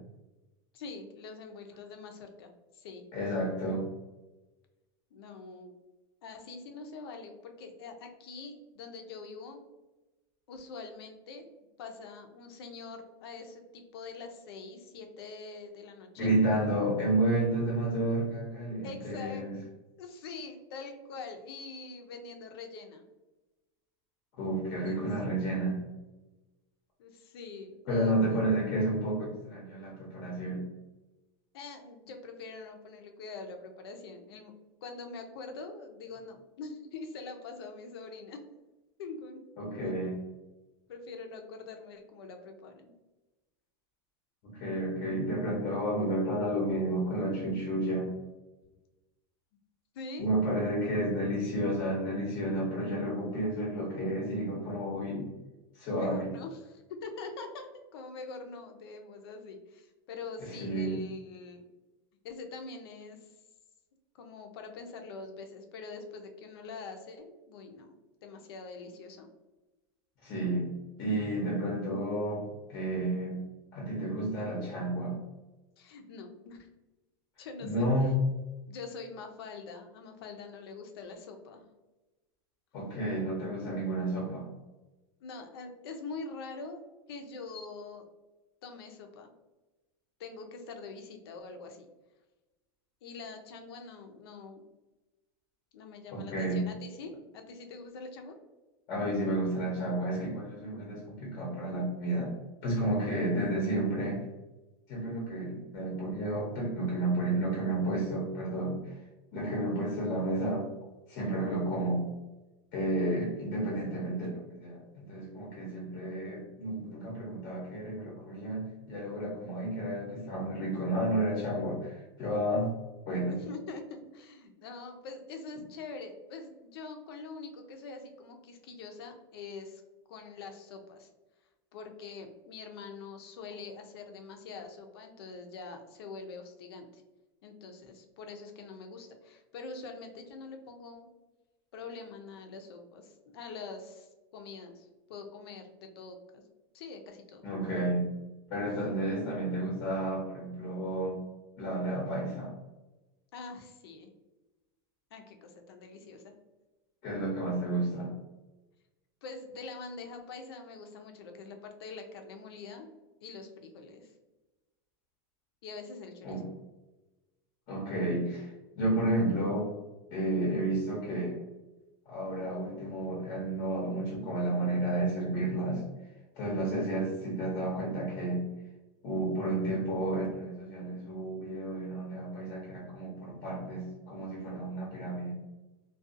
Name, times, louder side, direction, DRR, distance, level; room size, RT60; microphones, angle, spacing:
voice 1, 0.7-2.5 2.7-3.0 5.1-5.7 6.2-9.6 10.5-11.5 11.8-16.3 18.8-19.4 20.0-23.1 24.7-25.1 27.0-28.1 31.5-34.5 34.8-38.4 39.0-39.4 40.9-42.9 49.9-50.3 55.9-57.7 57.9-61.6 62.2-63.3 64.2-67.9 68.2-69.3 75.8-76.7 77.4-77.9 78.7-81.6 85.2-86.8 87.1-88.0 88.6-89.3 90.2-91.8 93.0-94.6 95.7-98.4 123.3-129.8 130.1-131.1 131.7-137.0 137.4-141.1 141.7-146.2 146.7-147.4 153.3-154.1 155.1-156.3 159.2-162.9 163.2-164.1 165.6-166.5, left 4 dB, 75° left, 5 dB, 0.5 m, -44 dB
voice 2, 3.1-3.9 16.2-19.6 24.4-25.8 27.9-30.7 39.6-40.2 44.4-48.1 50.2-55.3 55.7-56.3 60.4-61.0 70.2-70.7 71.0-73.4 73.7-75.2 77.6-78.2 82.7-84.5 96.1-96.6 98.9-102.3 102.6-104.2 104.9-108.9 109.3-110.7 111.1-112.1 112.7-122.7 123.1-123.4 147.4-148.1 148.5-151.2 151.6-152.5 157.0-158.1 166.2-166.4 167.7-169.7 170.1-171.4 172.1-175.8 176.4-178.4 179.0-185.3, right 1 dB, 35° left, -3 dB, 0.7 m, -31 dB
2.6 x 2.3 x 2.4 m, 1.1 s
supercardioid pair, 175°, 13 cm